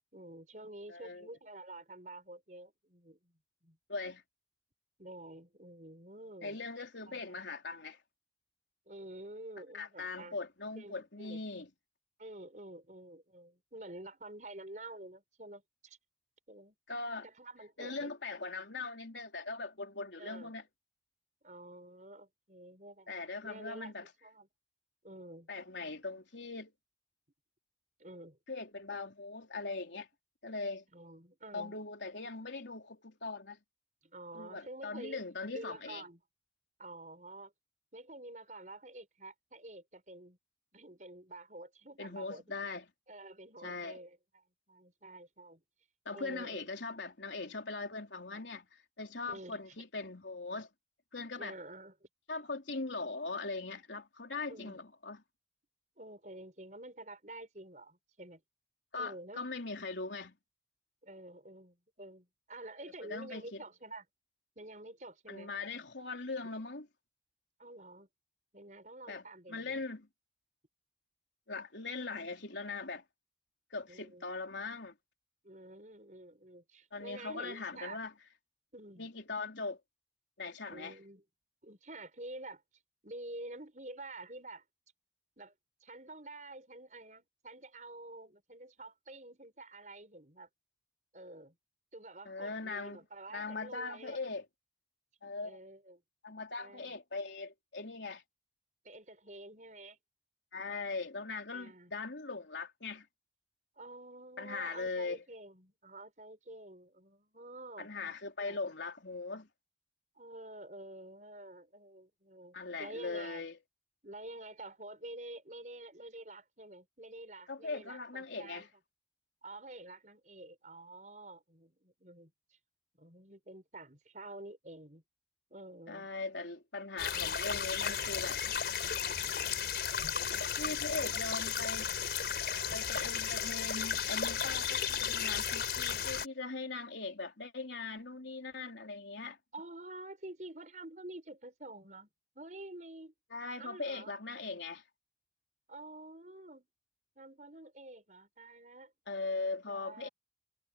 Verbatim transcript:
อืมช่วงนี้เช่วงนี้ผู้ชายหล่อๆทำบาร์โฮสเยอะอืมอืมด้วยเหนื่อยอืมในเรื่องก็คือพระเอกมาหาตังค์ไงอืมอืมหาตังค์หาตังค์ปลดน่งอืมปลดหอืมนี้อืมอืมอืมอืมเหมือนละครไทยน้ำเน่าเลยเนาะใช่ไหมใช่ไหมก็แต่ภาพมันสวยเนื้อเรื่องก็แปลกกว่าน้ำเน่านิดนึงแต่ก็แบบวนๆอยู่เรื่องพวกเนี้ยอ่าอ๋อโอเคนี่แหละแต่ด้วยความที่เรื่องนี้แหละว่ามันแบบที่ชอบอืมแปลกใหม่ตรงที่อืมพระเอกเป็นบาร์โฮสอะไรอย่างเงี้ยก็เลยอ๋ออืมลองดูแต่ก็ยังไม่ได้ดูครบทุกตอนนะอ๋อดูแบบซึ่งไม่เคยตอนที่หนึ่งตอนที่มีสองเองมาก่อน อ๋อไม่เคยมีมาก่อนว่าพระเอกแท้พระเอกจะเป็นเป็นเป็นบาร์โฮสใช่ไหมเป็นโฮบาร์โฮสสต์ได้เออเป็นโฮใช่ สเออใช่ใช่ใช่ใช่แล้วอืมเพื่อนนางเอกก็ชอบแบบนางเอกชอบไปเล่าให้เพื่อนฟังว่าเนี่ยจะชอบคนอืมที่เป็นโฮสต์เพื่อนก็อืแบบมชอบเขาจริงเหรออะไรเงี้ยรับเขาได้อืมจริงเหรอเออแต่จริงๆแล้วมันจะรับได้จริงเหรอใช่ไหมเออก็เนอะก็ไม่มีใครรู้ไงเออเออเอออ่ะแล้วเอ้ยแต่เดี๋ยวมันก็นี้มันยังไม่ต้องไปคิดจบใช่ป่ะมันยังไม่จบใช่ไหมมันมาได้ข้อนเรื่องแล้วมั้งเอาเหรอเป็นไงต้องลองแบบตามไปดูมันเล่นละเล่นหลายอาทิตย์แล้วนะแบบเกือบอืสิบตอนแล้วมมั้งอืมอืมอืมตอนนี้เขาก็เลยไม่ไงเห็นมีฉากถามกันว่าอืม มีกี่ตอนจบไหนฉากไหนอืมฉากที่แบบมีน้ำทิพย์อะที่แบบแบบฉันต้องได้ฉันอะไรนะฉันจะเอาฉันจะช้อปปิ้งฉันจะอะไรเห็นแบบเออดูแบบว่าเออกดดีนางแบบแปลว่าฉันรนางมาจ้างวยแบบพระเอกเออเออนางมาจ้างพระเอกใช่ไปไอ้นี่ไง เป็นเอนเตอร์เทนใช่ไหมใช่แล้วนางก็อ่ดัานหลงรักไงอ๋อปัญหาเลเอาใจยเก่งอ๋อเอาใจเก่งอ๋อปัญหาคือไปหลงรักโฮสต์เออเออเออเออเออนั่นแหละเลแล้วยังไง ยแล้วยังไงแต่โฮสต์ไม่ได้ไม่ได้ไม่ได้รักใช่ไหมไม่ได้รักก็พไม่ได้ระเอกก็รักรักคนนางเอกไงจ้างค่ะอ๋อพระเอกรักนางเอกอ๋ออืมอืมอืมอ๋อมันเป็นสามเศร้านี่เองอืมใช่แต่ปัญหาของเรื่องนี้มันคือแบบที่พระเอกยอมไปไปเป็นเอนเตอร์เทนอันนี้ป้าก็คือทำงานฟรีๆเพื่อที่จะให้นางเอกแบบได้งานนู่นนี่นั่นอะไรเงี้ยอ๋อจริงๆเขาทำเพื่อมีจุดประสงค์เหรอเฮ้ยไม่ใช่เพเอ้าเหรอราะพระเอกรักนางเอกไงอ๋อทำเพราะนางเอกเหรอตายแล้วเออพอว้าพระเอก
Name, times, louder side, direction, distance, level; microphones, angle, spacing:
voice 1, 0.1-3.8 5.0-6.6 7.1-7.4 8.9-10.4 10.8-11.4 12.2-16.0 16.5-16.8 17.2-18.1 20.2-20.6 21.4-23.1 23.4-24.5 25.0-25.5 28.0-28.4 30.9-31.8 34.0-35.2 35.5-36.2 36.8-37.5 37.9-40.4 40.7-42.4 43.1-45.6 46.1-46.7 49.3-49.6 51.4-52.1 54.5-54.8 56.0-58.4 59.0-59.4 61.0-64.0 64.6-65.5 67.6-68.1 68.5-69.8 73.9-74.4 75.4-78.0 78.7-79.1 80.7-81.2 81.6-82.6 83.0-84.6 85.4-85.5 85.8-90.5 91.1-91.6 91.9-94.2 95.4-96.0 96.6-96.9 98.8-100.0 101.5-101.9 103.8-107.9 108.4-108.6 110.2-113.5 114.0-118.7 119.4-122.6 122.9-125.0 125.5-126.1 127.0-127.4 139.5-143.1 143.6-144.2 145.7-146.7 147.2-148.9 149.7-150.1, right 2 dB, 45° right, 5.7 m, -49 dB
voice 2, 0.9-1.3 3.9-4.2 6.4-8.0 9.7-11.7 16.9-17.3 17.8-20.6 23.1-24.1 25.5-26.7 28.5-30.1 30.4-30.8 31.5-33.6 34.3-36.0 42.0-42.9 43.6-44.0 46.1-50.7 51.1-51.6 52.3-55.2 58.9-60.4 63.1-63.6 65.3-66.9 69.1-69.2 69.5-70.1 71.5-73.0 73.7-74.9 76.9-78.1 79.0-79.8 80.4-80.9 92.3-93.0 93.3-94.5 95.2-95.6 96.2-98.2 100.5-103.1 104.4-105.2 107.8-109.5 112.5-113.6 117.5-118.7 125.9-128.4 130.6-131.9 132.7-139.4 143.3-144.8 149.1-150.1, left 3 dB, 90° left, 3.7 m, -40 dB
sound 1, 127.0-136.3, left 7 dB, 65° left, 4.7 m, -34 dB
head